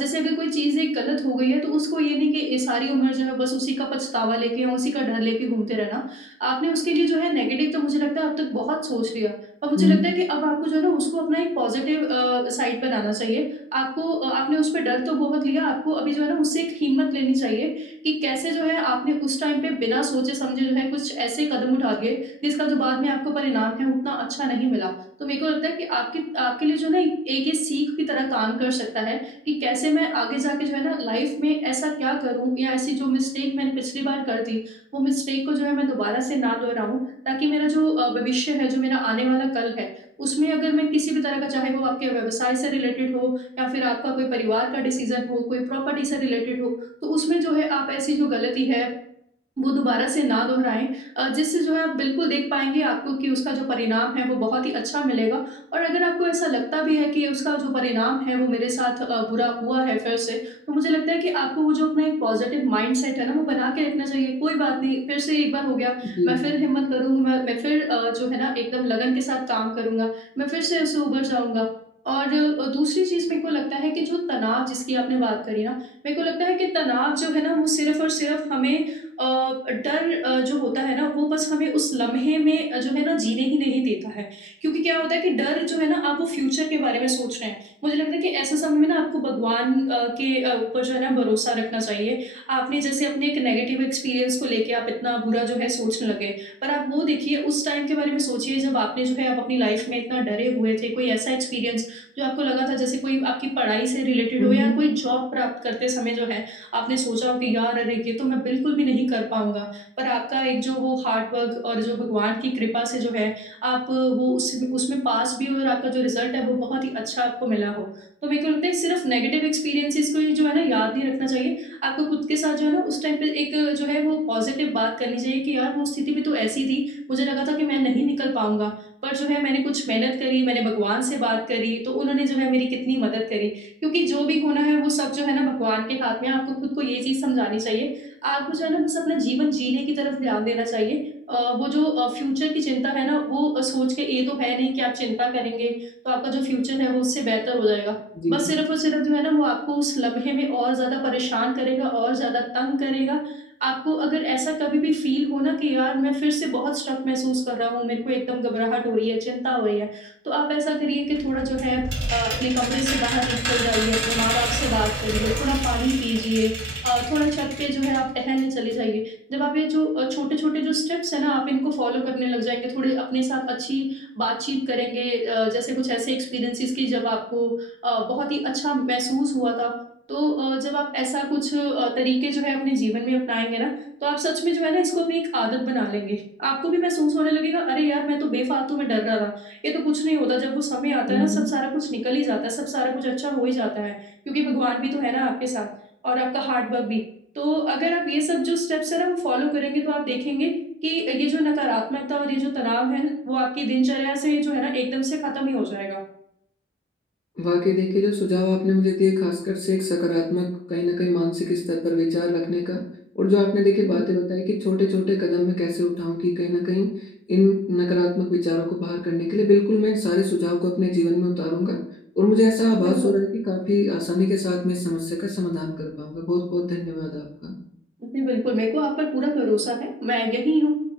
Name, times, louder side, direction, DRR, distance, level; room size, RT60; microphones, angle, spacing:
voice 1, 0.0-9.3 9.6-13.4 13.7-24.9 25.2-37.0 37.3-39.9 40.2-46.7 47.0-48.9 49.6-71.6 72.0-75.7 76.0-117.8 118.2-128.7 129.0-136.4 136.8-141.0 141.3-147.9 148.3-161.8 162.1-166.5 166.8-179.7 180.1-183.7 184.0-195.7 196.0-197.0 197.4-200.5 200.8-206.0 213.9-214.0 222.8-223.2 228.0-230.7, right 1 dB, 40° right, 1 dB, 0.5 m, -23 dB
voice 2, 104.4-104.8 148.2-148.5 191.1-191.5 207.4-212.8 213.2-216.9 217.3-221.8 222.2-227.5, left 2 dB, 30° left, 0 dB, 0.3 m, -22 dB
sound 1, 161.1-168.0 168.4-168.5 168.7-168.8, right 2 dB, 90° right, 0.7 m, -28 dB
2.8 x 2.4 x 2.5 m, 0.67 s
head